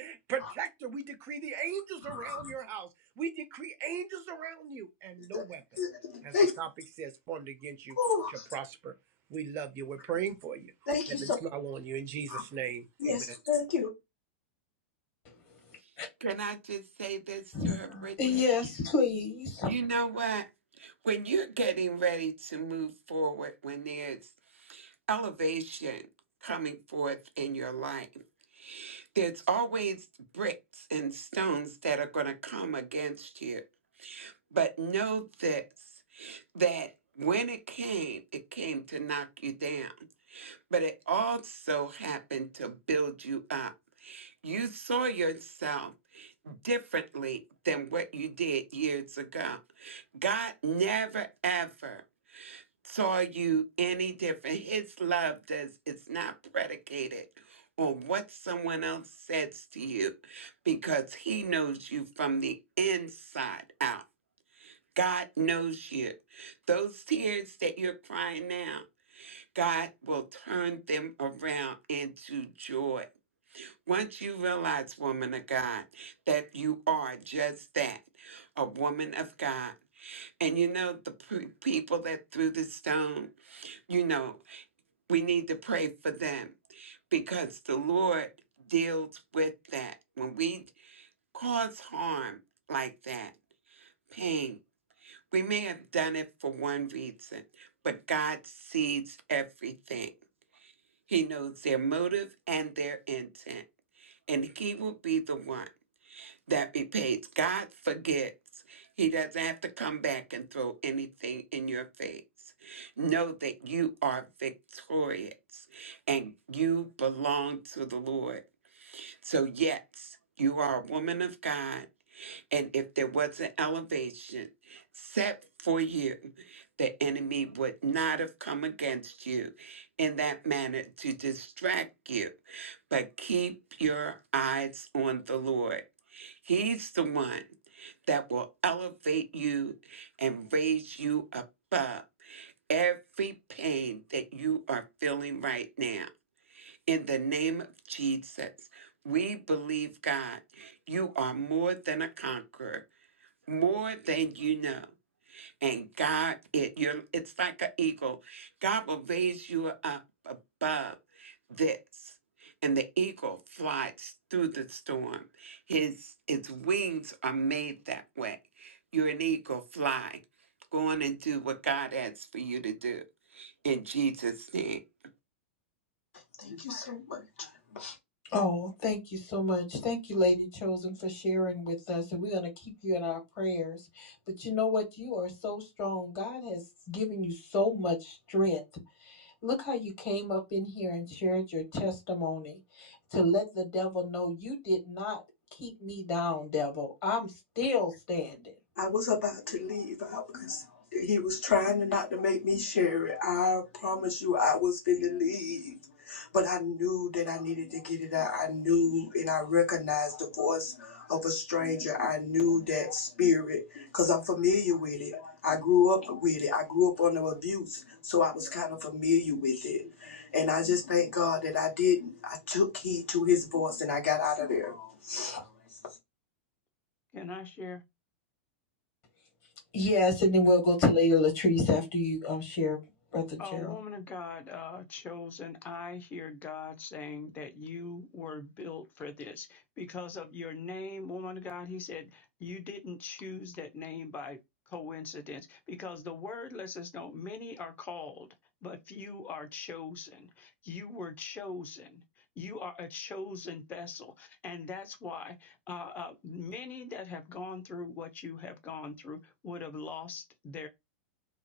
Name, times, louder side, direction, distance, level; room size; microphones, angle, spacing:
voice 1, 0.0-2.9 3.2-5.6 6.2-6.7 7.0-8.0 8.5-8.9 9.3-10.7 11.1-13.2, right 8 dB, 40° right, 0.5 m, -38 dB
voice 2, 2.1-2.4 5.3-5.4 5.8-6.5 8.0-8.4 10.9-11.4 12.3-12.4 13.0-13.9 176.4-177.9 198.8-200.6 200.9-205.8 206.0-225.5, left 6 dB, 75° left, 1.2 m, -29 dB
voice 3, 16.2-18.4 19.7-20.5 20.8-24.2 24.7-26.1 26.4-28.1 28.6-30.0 30.3-33.6 34.0-35.6 36.1-36.9 37.2-39.9 40.3-43.7 44.0-52.0 52.3-57.2 57.5-64.0 64.6-68.8 69.1-73.1 73.5-79.7 80.0-84.6 85.1-88.3 88.7-91.1 91.3-92.4 92.7-93.3 94.1-94.6 95.0-100.1 101.1-103.6 104.0-105.7 106.1-108.3 108.7-112.2 112.6-118.4 118.8-121.9 122.1-135.8 136.1-137.5 137.7-141.5 141.7-146.1 146.5-152.8 153.5-154.9 155.3-161.8 162.0-162.1 162.4-170.2 170.7-173.0 173.3-174.8, right 5 dB, 85° right, 0.5 m, -32 dB
voice 4, 17.5-19.7 178.3-186.6 186.9-188.6 189.0-195.2 195.6-198.5 229.7-232.8 233.1-233.7, left 2 dB, 45° left, 1.3 m, -29 dB
voice 5, 227.1-227.8 233.4-244.4 244.7-248.3 248.6-260.7, left 4 dB, 25° left, 0.7 m, -41 dB
2.9 x 2.0 x 2.8 m
hypercardioid pair, 100°, 7 cm